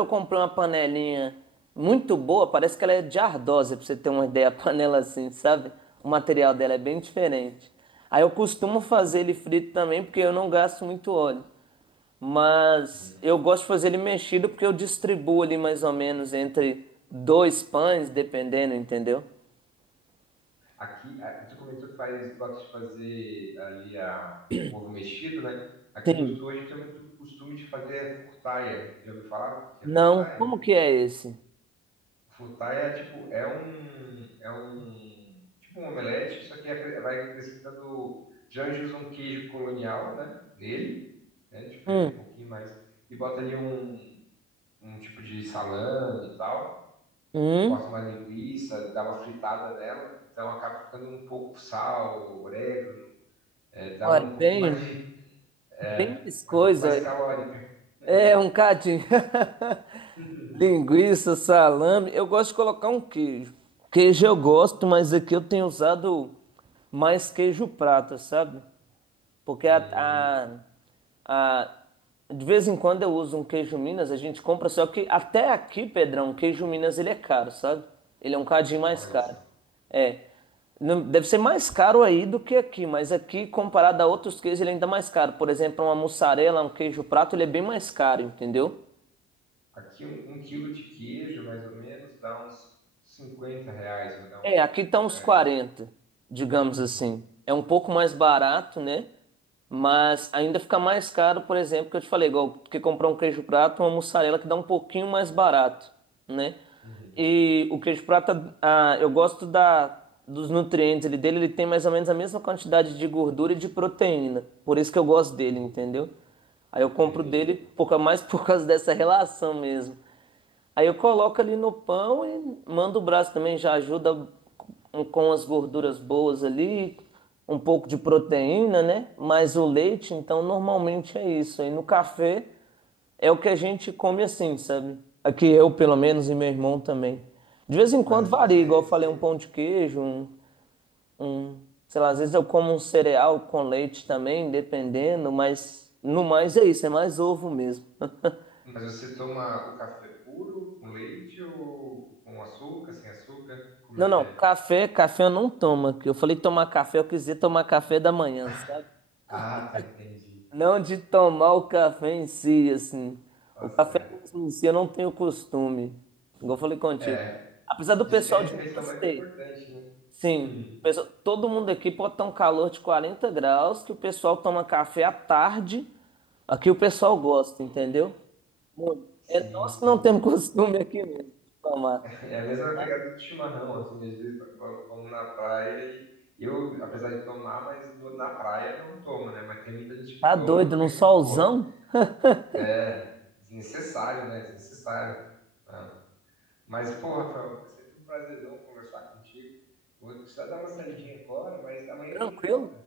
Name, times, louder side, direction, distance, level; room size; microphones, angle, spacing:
voice 1, 0.0-1.3 1.8-5.7 6.0-7.5 8.1-11.4 12.2-16.8 17.1-19.2 24.5-24.7 26.1-26.4 29.9-31.4 41.9-42.1 47.3-47.8 54.0-54.8 56.0-56.2 56.5-57.0 58.1-60.1 60.6-63.5 63.9-66.3 66.9-68.6 69.5-70.6 71.3-71.7 72.3-77.8 78.2-79.3 79.9-80.2 80.8-88.8 94.4-95.9 96.3-97.2 97.5-99.1 99.7-105.8 106.3-106.6 107.2-110.0 110.3-116.1 116.7-119.9 120.8-124.3 124.9-126.9 127.5-132.4 133.2-135.0 135.2-137.2 137.7-140.3 141.2-141.6 141.9-145.8 146.0-148.4 154.0-158.8 159.3-159.4 159.7-159.8 160.5-163.2 163.6-165.9 166.4-167.2 167.7-168.5 169.0-169.2 170.2-170.5 170.8-175.9 176.5-178.1 178.8-179.0 179.3-181.3 181.6-182.0 182.8-182.9 190.2-191.6 191.9-192.7 202.1-202.7, right 5 dB, 15° right, 0.4 m, -23 dB
voice 2, 20.8-24.3 24.6-25.5 26.1-29.5 30.2-30.4 32.3-35.4 35.7-38.1 38.5-40.9 41.5-42.1 42.4-42.7 43.1-44.1 44.8-46.7 47.7-50.1 50.3-53.1 53.7-54.9 55.7-56.1 56.5-57.6 58.0-58.3 60.2-60.6 69.6-70.2 78.9-79.2 89.7-92.6 93.1-94.5 95.1-95.3 96.8-96.9 106.8-107.1 115.7-115.8 117.0-117.4 138.1-138.7 139.0-139.1 148.7-149.9 150.3-153.6 153.9-154.3 158.4-158.7 159.3-160.6 163.6-164.1 167.0-167.3 168.1-169.9 170.4-170.7 179.4-180.0 182.0-186.0 186.4-190.6 191.0-191.4 192.5-193.0 193.5-195.1 195.7-195.9 196.7-199.0 199.3-199.5 200.0-202.6, right 2 dB, 60° right, 6.1 m, -35 dB
15.0 x 7.2 x 8.9 m
hypercardioid pair, 45°, 34 cm